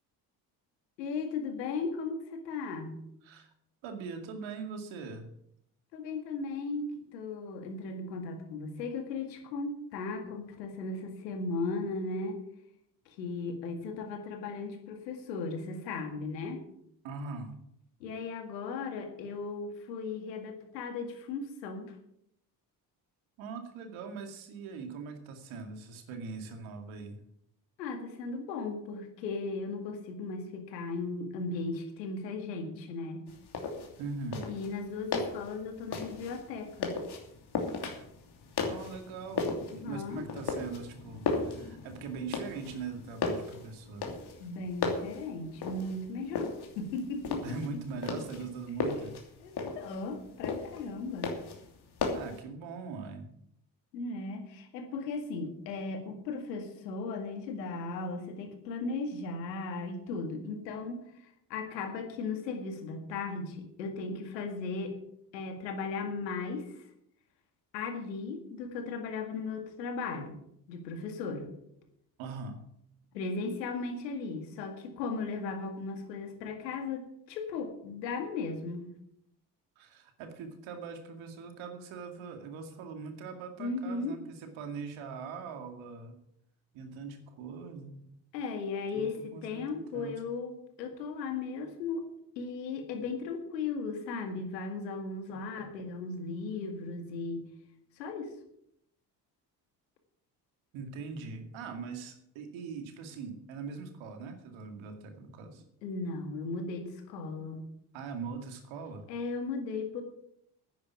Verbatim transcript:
Ei, tudo bem? Como que você tá? Sabia, tudo bem, e você? Tô bem também, que tô entrando em contato com você, que eu queria te contar como que tá sendo essa semana, né? Que antes eu tava trabalhando de professora, você sabe, né? Aham. E aí agora eu fui readaptada de função. Oh, que legal, mas e aí, como é que tá sendo essa experiência nova aí? Ah, tá sendo bom, porque eu não consigo mais ficar em ambiente que tem muita gente, né? E Uhum. nas duas escolas eu tô na biblioteca. Oh, legal. Mas como é que tá Ó, sendo, tipo... É porque é bem diferente, né, do trabalho de professora. bem diferente, muito melhor. É muito melhor, você tá gostando muito? Ó, pra caramba. Ah, que bom, uai. É, é porque assim, é, o professor, além de dar aula, você tem que planejar e tudo. Então, acaba que no serviço da tarde eu tenho que fazer, é, trabalhar mais ali do que eu trabalhava no meu outro trabalho de professora. Aham. Presencialmente ali. Só que como eu levava algumas coisas para casa, tipo, dá no mesmo. É porque o trabalho de professor acaba que você leva, igual você falou, muito trabalho pra casa, né? Porque Uhum. você planeja a aula e um tanto de coisa. É, e aí Então fica esse mais tempo complicado. eu, eu tô lá mesmo e é bem tranquilo, sabe? Vai uns alunos lá pegar uns livros e só isso. Entendi. Ah, mas, e, e, tipo assim, é na mesma escola, né? Que você tá na biblioteca, no caso. Não, eu mudei de escola. Ah, é uma outra escola? É, eu mudei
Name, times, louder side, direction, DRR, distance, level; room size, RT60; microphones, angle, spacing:
voice 1, 1.0-3.0 5.9-12.4 13.1-16.6 18.0-22.0 27.8-33.3 34.5-37.0 39.7-40.3 44.4-47.8 49.4-51.4 53.9-64.9 65.3-66.8 67.7-70.4 70.7-71.5 73.1-78.9 83.6-84.2 88.3-92.1 92.4-97.4 98.0-98.3 105.8-107.6 109.1-110.0, left 4 dB, 85° left, 5 dB, 2.1 m, -37 dB
voice 2, 3.2-3.5 3.8-5.3 17.0-17.5 23.4-27.2 34.0-34.5 38.6-39.5 39.8-44.1 47.4-49.1 52.1-53.3 72.2-72.6 79.8-86.2 86.7-88.0 88.9-90.2 95.3-95.7 100.7-105.6 107.9-109.0, right 5 dB, 70° right, 6 dB, 2.4 m, -41 dB
sound 1, 33.3-52.4, left 4 dB, 55° left, 3.0 m, -36 dB
10.0 x 9.8 x 7.2 m, 0.73 s
hypercardioid pair, 55°, 49 cm